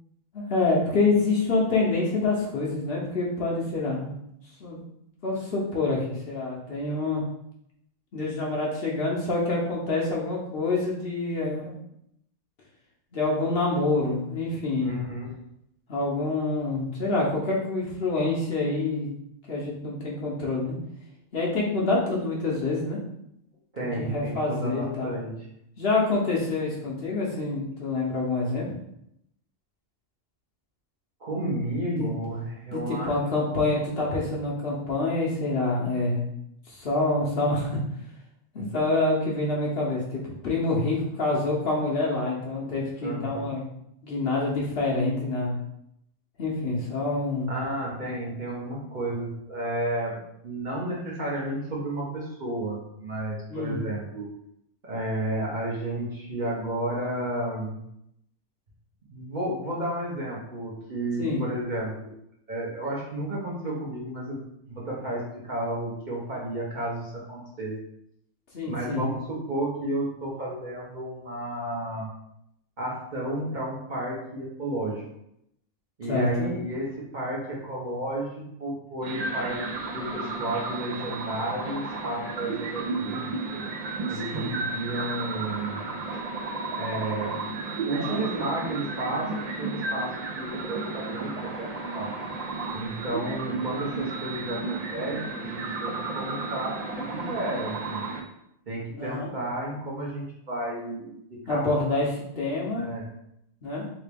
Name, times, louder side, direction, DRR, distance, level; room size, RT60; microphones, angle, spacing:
voice 1, 0.3-4.1 4.6-4.8 5.2-7.2 8.1-11.7 13.1-14.9 15.9-19.1 19.5-20.8 21.3-23.0 24.0-25.1 25.8-28.7 32.0-32.1 32.7-36.2 36.7-37.8 38.5-43.6 44.0-45.6 46.4-47.5 53.5-53.8 61.2-61.4 68.5-69.0 76.1-76.5 84.2-84.6 87.9-88.3 99.0-99.3 101.5-102.8 103.6-103.9, left 3 dB, 55° left, -3 dB, 0.8 m, -27 dB
voice 2, 14.8-15.3 23.7-25.3 31.2-33.2 38.6-38.7 43.0-43.5 47.5-54.3 54.8-57.8 59.1-62.1 62.5-64.4 64.7-67.8 68.6-72.1 72.8-75.0 76.0-79.6 79.9-83.6 84.1-85.8 86.8-87.4 87.8-92.1 92.7-98.0 98.7-101.6 102.7-103.1, right 1 dB, 45° right, -5 dB, 0.8 m, -32 dB
sound 1, 79.0-98.2, right 3 dB, 75° right, 0.3 m, -33 dB
2.9 x 2.8 x 3.3 m, 0.78 s
omnidirectional pair, 1.3 m